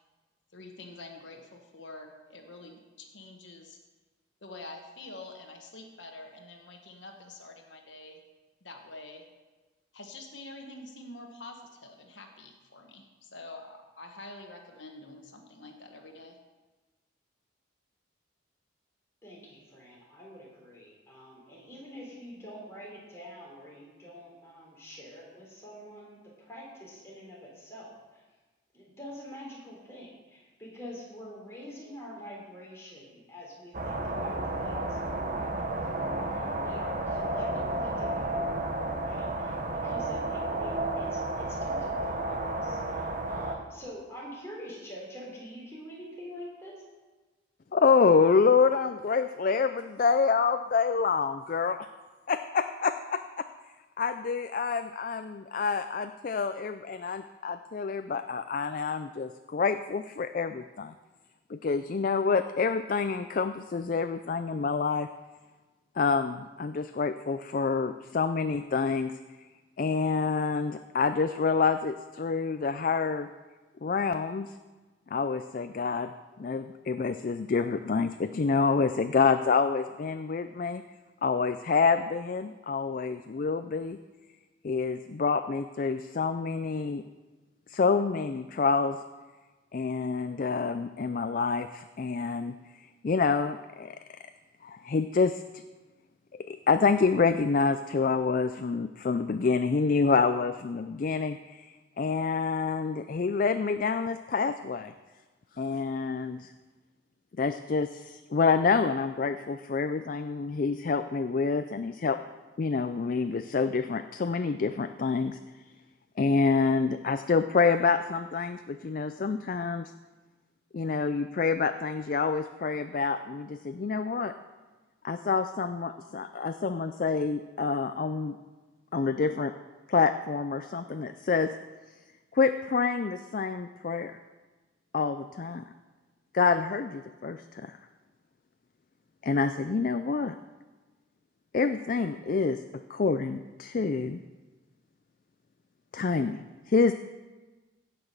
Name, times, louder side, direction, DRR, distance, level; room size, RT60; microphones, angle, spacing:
voice 1, 0.5-3.8 4.4-8.2 8.6-9.2 9.9-16.4, left 2 dB, 70° left, 3 dB, 1.2 m, -46 dB
voice 2, 19.2-26.2 26.5-28.2 28.7-46.7, equal, 15° left, -4 dB, 3.5 m, -46 dB
sound 1, 33.7-43.6, right 2 dB, 40° right, 1.1 m, -32 dB
voice 3, 47.7-51.8 52.3-53.5 54.0-60.9 61.5-65.1 66.0-69.1 69.8-73.3 73.8-74.5 75.1-76.1 76.4-80.8 81.2-84.0 84.6-87.0 87.7-89.0 89.7-94.0 94.6-95.6 96.3-104.9 105.6-106.5 107.4-112.2 112.6-115.4 116.2-119.9 120.7-124.3 125.0-128.4 128.9-129.5 129.9-131.5 132.3-134.2 134.9-135.6 136.3-137.8 139.2-140.4 141.5-142.6 142.9-144.2 145.9-146.4 146.7-146.9, left 5 dB, 45° left, 10 dB, 0.3 m, -27 dB
16.5 x 5.9 x 6.6 m, 1.2 s
head